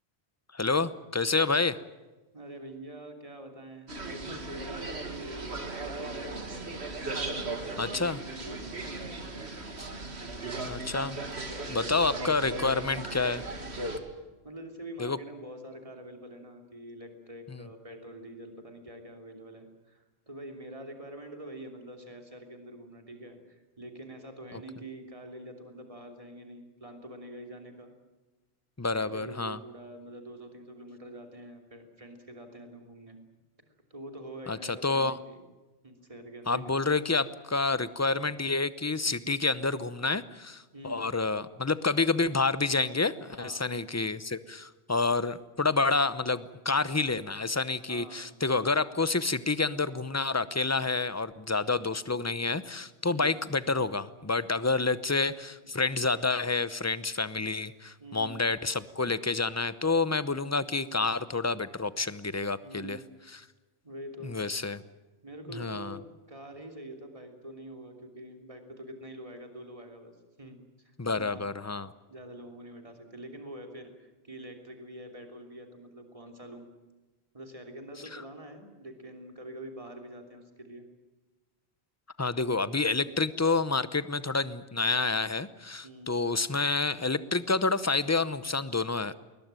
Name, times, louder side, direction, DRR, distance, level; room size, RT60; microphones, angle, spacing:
voice 1, 0.5-1.8 7.8-8.2 10.7-11.2 11.7-13.4 15.0-15.2 17.5-17.6 28.8-29.6 34.5-35.2 36.5-63.0 63.3-63.4 64.2-64.8 65.5-66.0 71.0-71.9 78.1-78.2 82.2-89.1, left 3 dB, 15° left, 15 dB, 0.7 m, -28 dB
voice 2, 2.3-6.7 7.1-9.5 11.4-12.4 14.4-27.9 29.0-33.2 33.9-35.4 35.8-36.8 40.7-41.1 43.3-43.7 47.9-48.2 53.1-53.4 58.0-58.4 62.6-63.1 63.8-64.3 65.2-71.5 72.1-76.7 77.3-80.8 85.8-86.2, right 1 dB, 30° right, 4 dB, 3.2 m, -45 dB
sound 1, 3.9-14.0, right 2 dB, 75° right, 2.6 m, -37 dB
21.0 x 20.5 x 9.1 m, 1.2 s
omnidirectional pair, 1.1 m